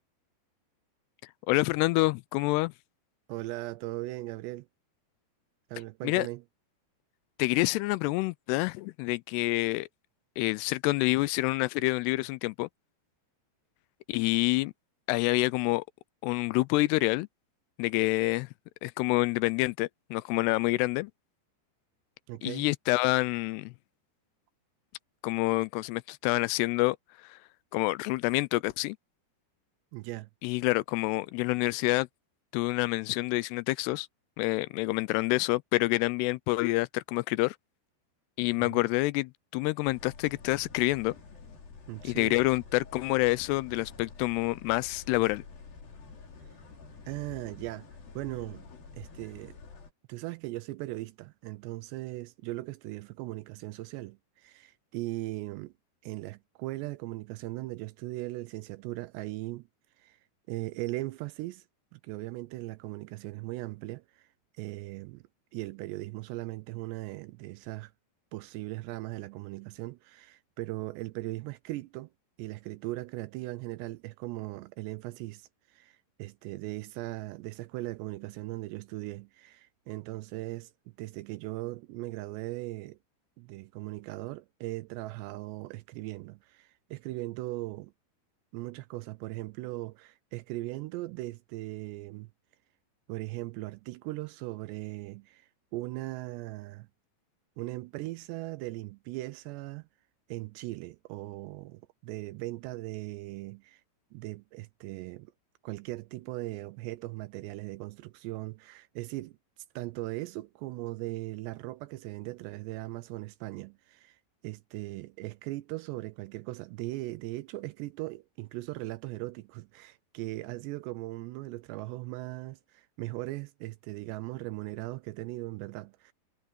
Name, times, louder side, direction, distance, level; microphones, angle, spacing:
voice 1, 1.5-2.7 6.0-6.3 7.4-9.9 10.4-12.7 14.1-14.7 15.1-15.8 16.2-17.3 17.8-18.5 18.8-21.1 22.4-23.7 25.2-27.0 27.3-27.4 27.7-29.0 30.4-32.1 32.5-34.1 34.4-37.6 38.4-41.1 42.0-45.4, left 21 dB, 85° left, 2.5 m, -27 dB
voice 2, 3.3-4.7 5.7-6.4 22.3-22.7 29.9-30.3 38.5-38.8 41.9-42.4 47.1-47.9 48.2-48.7 48.9-49.6 50.1-55.7 56.0-59.7 60.0-60.2 60.5-61.7 61.9-64.3 64.6-65.2 65.5-67.9 68.3-72.1 72.4-80.7 81.0-83.0 83.4-87.9 88.5-92.3 93.1-96.9 97.6-99.9 100.3-103.8 104.1-105.3 105.6-109.4 109.8-126.1, right 20 dB, 85° right, 2.7 m, -39 dB
sound 1, 39.9-49.9, left 4 dB, 55° left, 5.7 m, -49 dB
omnidirectional pair, 5.0 m